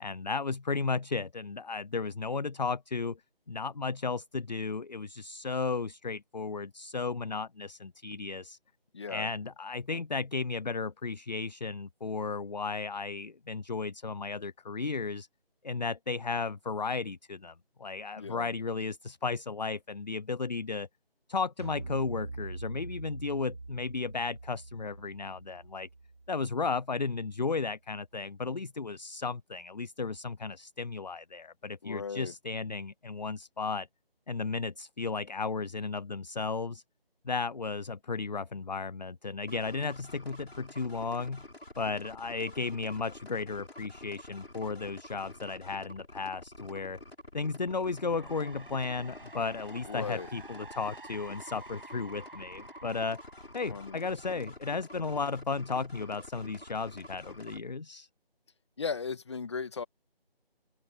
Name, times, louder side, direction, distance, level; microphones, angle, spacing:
voice 1, 0.0-3.2 3.5-8.6 9.1-15.3 15.6-17.5 17.8-20.9 21.3-25.9 26.3-33.9 34.3-36.8 37.2-41.4 41.8-47.0 47.3-53.2 53.5-58.1, left 4 dB, 45° left, 0.7 m, -34 dB
voice 2, 8.9-9.3 18.2-18.5 31.8-32.3 49.9-50.3 53.7-54.0 54.3-54.4 58.8-59.8, left 5 dB, 30° left, 1.6 m, -37 dB
sound 1, 21.6-27.0, right 3 dB, 25° right, 0.8 m, -43 dB
sound 2, 39.5-57.6, left 1 dB, 80° left, 7.3 m, -49 dB
sound 3, 47.8-54.7, right 3 dB, 60° right, 7.5 m, -50 dB
figure-of-eight pair, 165°, 30 cm